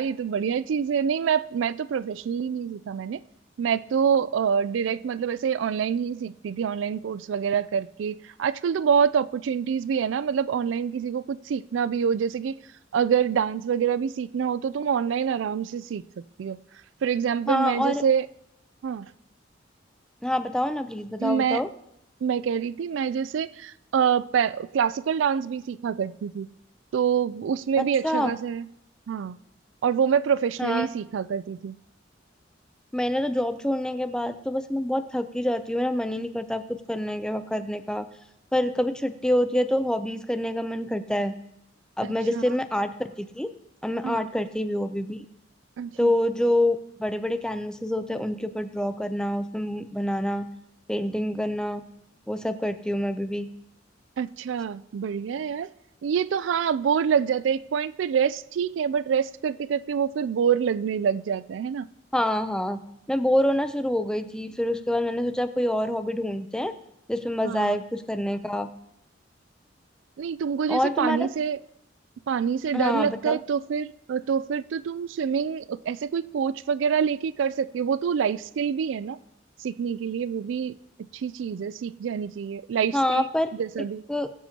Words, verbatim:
ये तो बढ़िया चीज है। नहीं, मैं मैं तो प्रोफेशनली नहीं सीखा मैंने। मैं तो डायरेक्ट मतलब ऐसे ऑनलाइन ही सीखती थी, ऑनलाइन कोर्स वगैरह करके। आजकल तो बहुत अपॉर्चुनिटीज भी है ना, मतलब ऑनलाइन किसी को कुछ सीखना भी हो, जैसे कि अगर डांस वगैरह भी सीखना हो तो तुम ऑनलाइन आराम से सीख सकती हो। फॉर एग्जाम्पल हाँ मैं और जैसे, हाँ हाँ बताओ ना, प्लीज बताओ मैं बताओ। मैं कह रही थी, मैं जैसे क्लासिकल डांस भी सीखा करती थी, तो उसमें भी अच्छा अच्छा। खासा है। हाँ, और वो मैं प्रोफेशनली हाँ, सीखा करती थी। मैंने तो जॉब छोड़ने के बाद तो बस मैं बहुत थक ही जाती हूँ, मेरा मन ही नहीं करता अब कुछ करने के करने का। पर कभी छुट्टी होती है तो हॉबीज करने का मन करता है। अब मैं अच्छा। जैसे मैं आर्ट करती थी, अब मैं हाँ। आर्ट करती भी हूँ अभी भी। तो अच्छा। जो बड़े बड़े कैनवसेस होते हैं उनके ऊपर ड्रॉ करना, उसमें बनाना, पेंटिंग करना, वो सब करती हूँ मैं अभी भी। अच्छा, बढ़िया है यार। ये तो हाँ, बोर लग जाता है एक पॉइंट पे। रेस्ट ठीक है, बट रेस्ट करते करते वो फिर बोर लगने लग जाता है ना। हाँ हाँ, मैं बोर होना शुरू हो गई थी, फिर उसके बाद मैंने सोचा कोई और हॉबी ढूंढते हैं जिसमें मजा आए हाँ, कुछ करने का। नहीं तुमको जैसे और पानी तुम्हारा। से पानी से डर हाँ लगता है, बताओ। तो फिर तो फिर तो तुम स्विमिंग ऐसे कोई कोच वगैरह लेके कर सकती हो। वो तो लाइफ स्किल भी है ना, सीखने के लिए वो भी अच्छी चीज है, सीख जानी चाहिए, लाइफ हाँ स्किल पर जैसा भी। एक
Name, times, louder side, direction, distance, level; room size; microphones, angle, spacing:
voice 1, 0.0-3.2 3.6-12.6 12.9-16.0 16.4-16.6 17.0-18.3 18.8-19.1 21.2-21.6 22.2-26.5 26.9-28.7 29.1-29.4 29.8-31.8 44.0-44.2 45.8-46.1 54.2-55.7 56.0-61.9 67.4-67.8 70.2-71.6 72.3-79.2 79.6-80.7 81.1-83.2 83.5-84.0, right 7 dB, 90° right, 0.3 m, -26 dB
voice 2, 17.5-18.0 20.2-21.7 27.8-28.3 30.6-30.9 32.9-38.1 38.5-41.3 42.0-43.5 43.8-45.2 46.0-50.5 50.9-51.8 52.3-53.5 62.1-62.8 63.1-66.7 67.1-68.7 70.7-71.2 72.7-73.4 82.9-83.5 84.1-84.3, left 1 dB, 5° left, 0.5 m, -26 dB
21.0 x 7.3 x 2.9 m
head